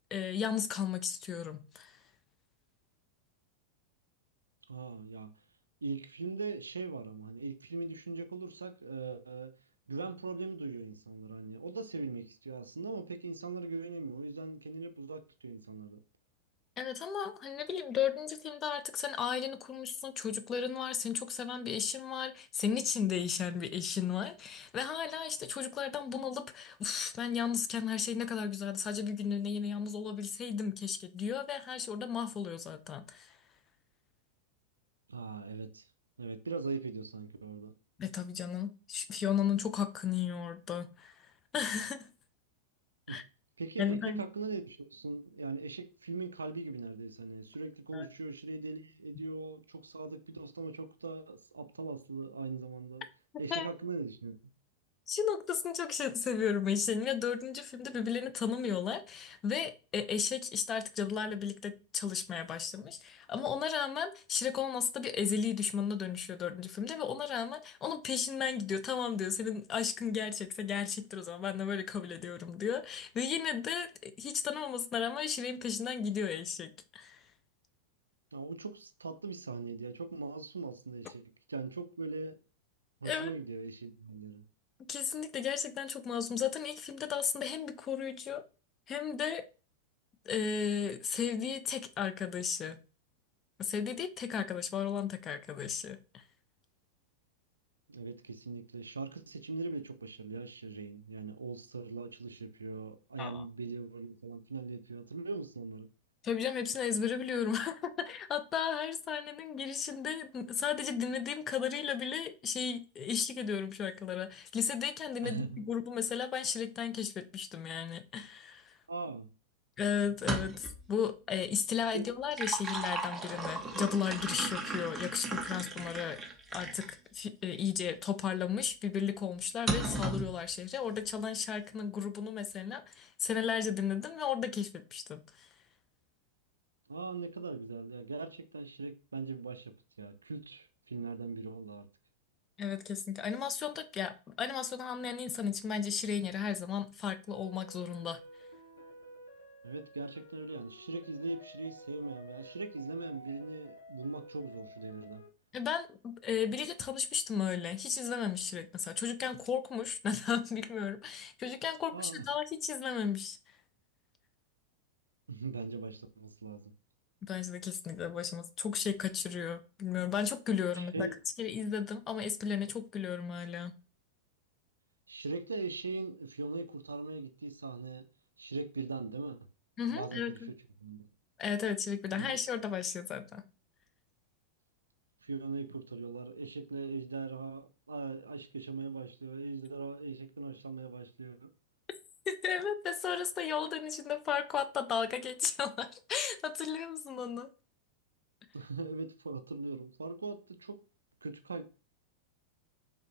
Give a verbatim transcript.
Ee, yalnız kalmak istiyorum. Aa, ya ilk filmde şey var ama hani ilk filmi düşünecek olursak e, e, güven problemi duyuyor insanlar hani. O da sevilmek istiyor aslında ama pek insanlara güvenemiyor. O yüzden kendini hep uzak tutuyor insanlardan. Evet ama hani ne bileyim dördüncü filmde artık sen aileni kurmuşsun, çocukların var, seni çok seven bir eşin var, senin için değişen bir eşin var. Ve hala işte çocuklardan bunalıp uf, ben yalnızken her şey ne kadar güzeldi, sadece bir günlüğüne yine yalnız olabilseydim keşke diyor ve her şey orada mahvoluyor zaten. Aa, evet. Evet, biraz ayıp ediyor sanki orada. Ve tabii canım Fiona'nın çok hakkını yiyor orada. Peki Yani Eşek ben hakkında ne düşünüyorsun? Yani Eşek filmin kalbi gibi neredeyse hani sürekli konuşuyor, şireyi deli ediyor, çok sadık bir dost ama çok da aptal aslında aynı zamanda. Eşek hakkında ne düşünüyorsun? şu noktasını çok şey seviyorum Eşek'in. Ya dördüncü filmde birbirlerini tanımıyorlar ve e, Eşek işte artık cadılarla birlikte çalışmaya başlamış. Ama ona rağmen Shrek onun aslında bir ezeli düşmanına dönüşüyor dördüncü filmde ve ona rağmen onun peşinden gidiyor. Tamam diyor, senin aşkın gerçekse gerçektir, o zaman ben de böyle kabul ediyorum diyor. Ve yine de e, hiç tanımamasına rağmen Shrek'in peşinden gidiyor Eşek. Ya o çok tatlı bir sahneydi ya. Çok masum aslında Eşek. Yani çok böyle hoşuma Evet. gidiyor Eşek'in halleri. Kesinlikle gerçekten çok masum. Zaten ilk filmde de aslında hem bir koruyucu hem de e, sevdiği tek arkadaşı. Sevdiği değil, tek arkadaş. Var olan tek arkadaşı. Evet, kesinlikle. Şarkı seçimleri bile çok başarılı ya Shireen. Yani All Star'la açılış yapıyor. I Am Believer falan finalde yapıyor. Hatırlıyor musun onları? Tabii canım, hepsini ezbere biliyorum. Hatta her sahnenin girişinde sadece dinlediğim kadarıyla bile şey eşlik ediyorum şarkılara. Lisedeyken dinlediğim bir grubu mesela ben Shrek'ten keşfetmiştim yani. Aa, Evet, evet. Bu e, istila ediyorlar ya şehirlerden birine. Cadılar giriş yapıyor. Yakışıklı prens bunları artık e, iyice toparlamış, bir birlik olmuşlar ve saldırıyorlar şehre. Orada çalan şarkının grubunu mesela senelerce dinledim ve orada keşfetmiştim. aa, ne kadar güzel ya. Gerçekten Shrek bence bir başyapıt ya. Kült filmlerden biri oldu artık. Evet, kesinlikle. Animasyonda ya animasyonu anlayan insan için bence Shrek'in yeri her zaman farklı olmak zorunda. Evet, gerçekten öyle yani. Shrek izleyip Shrek'i sevmeyen veya Shrek izlemeyen birini bulmak çok zor şu devirde. E, Ben e, biriyle tanışmıştım öyle. Hiç izlememiş Shrek mesela. Çocukken korkmuş. Neden bilmiyorum. Çocukken korkmuş ve Aa, daha hiç izlememiş. bence başlatması lazım. Bence de kesinlikle başıma çok şey kaçırıyor. Bilmiyorum. Ben çok gülüyorum mesela. Şey, Kaç kere izledim ama esprilerine çok gülüyorum hala. Shrek'te eşeğin Fiona'yı kurtarmaya gittiği sahne Shrek birden değil mi? Hı hı, Bazen evet. konuşuyor çünkü. Evet, evet, Çelik Birden. Her şey orada başlıyor zaten. Fiona'yı kurtarıyorlar. Eşekle ejderha a- aşk yaşamaya başlıyor. Ejderha eşekten hoşlanmaya başlıyor. Evet ve sonrasında yol dönüşünde Farquaad'la dalga geçiyorlar. Hatırlıyor musun onu? Evet, hatırlıyorum. Farquaad da çok kötü kalp.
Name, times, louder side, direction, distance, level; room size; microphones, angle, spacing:
voice 1, 0.1-1.9 16.8-33.3 38.0-41.1 41.5-42.1 43.1-43.2 43.8-44.2 47.9-48.1 53.5-53.7 55.1-77.2 83.0-83.3 84.8-88.4 88.9-89.5 90.3-92.8 93.6-96.2 103.2-103.4 106.2-118.7 119.8-126.2 126.5-135.5 142.6-148.2 155.5-163.4 167.2-171.1 171.4-173.8 179.8-180.5 181.4-183.5 192.3-197.5, left 7 dB, 25° left, 0.4 m, -35 dB
voice 2, 4.7-5.3 5.8-9.5 9.9-16.0 35.1-35.9 36.2-37.7 43.1-43.2 43.6-53.0 53.4-54.4 78.3-81.2 81.5-82.4 83.0-84.4 97.9-105.9 115.2-115.7 118.9-119.3 121.9-122.1 136.9-141.9 149.6-155.2 161.9-162.3 165.3-166.7 170.7-171.2 175.1-178.1 178.4-179.4 179.9-180.6 180.8-181.0 182.1-182.3 185.2-191.5 198.5-200.8 201.2-201.6, right 4 dB, 75° right, 0.4 m, -40 dB
sound 1, 120.1-120.8 122.1-126.9 127.5-127.7 129.7-130.3, right 2 dB, 15° right, 0.7 m, -36 dB
sound 2, 147.3-155.3, equal, 80° left, 0.8 m, -52 dB
3.5 x 2.5 x 2.9 m
figure-of-eight pair, 90°, 0 cm